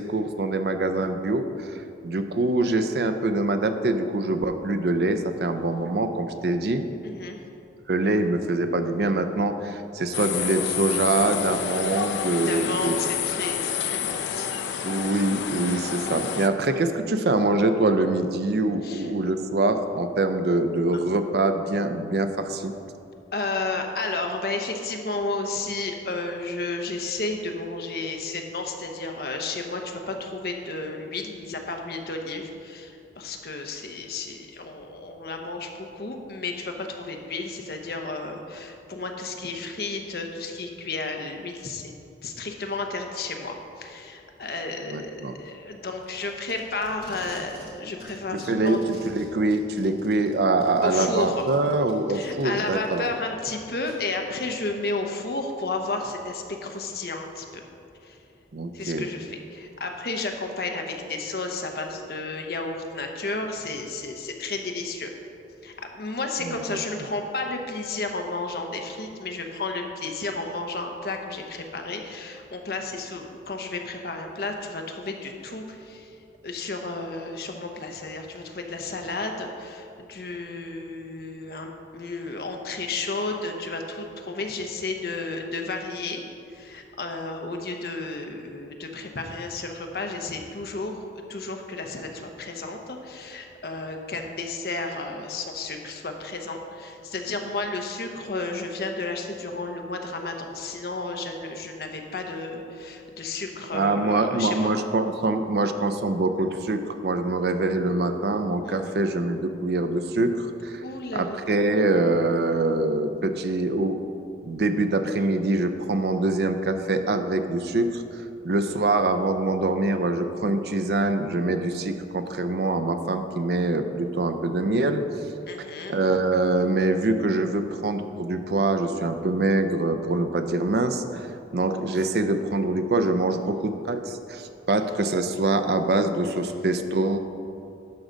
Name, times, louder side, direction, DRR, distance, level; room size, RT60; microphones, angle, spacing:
voice 1, 0.0-6.9 7.9-13.0 14.8-22.7 44.9-45.4 48.5-53.0 58.5-59.1 66.4-66.8 103.7-110.8 111.1-114.0 114.4-118.0 118.4-125.0 125.9-131.3 131.5-137.2, right 2 dB, 65° right, 8 dB, 0.5 m, -24 dB
voice 2, 7.0-7.4 12.5-14.9 18.8-19.1 23.3-41.9 42.2-48.8 50.8-51.4 52.1-57.6 58.0-58.2 58.7-65.1 65.6-76.1 76.4-86.2 86.5-104.7 108.6-109.0 110.8-111.7 125.5-125.9, left 3 dB, 60° left, 4 dB, 0.8 m, -32 dB
sound 1, 10.1-16.5, left 8 dB, 85° left, 0.5 m, -29 dB
Packing tape duct tape, 46.0-47.7 48.0-53.1 53.8-54.0, right 1 dB, 30° right, 1.7 m, -47 dB
11.0 x 3.9 x 6.2 m, 2.6 s
head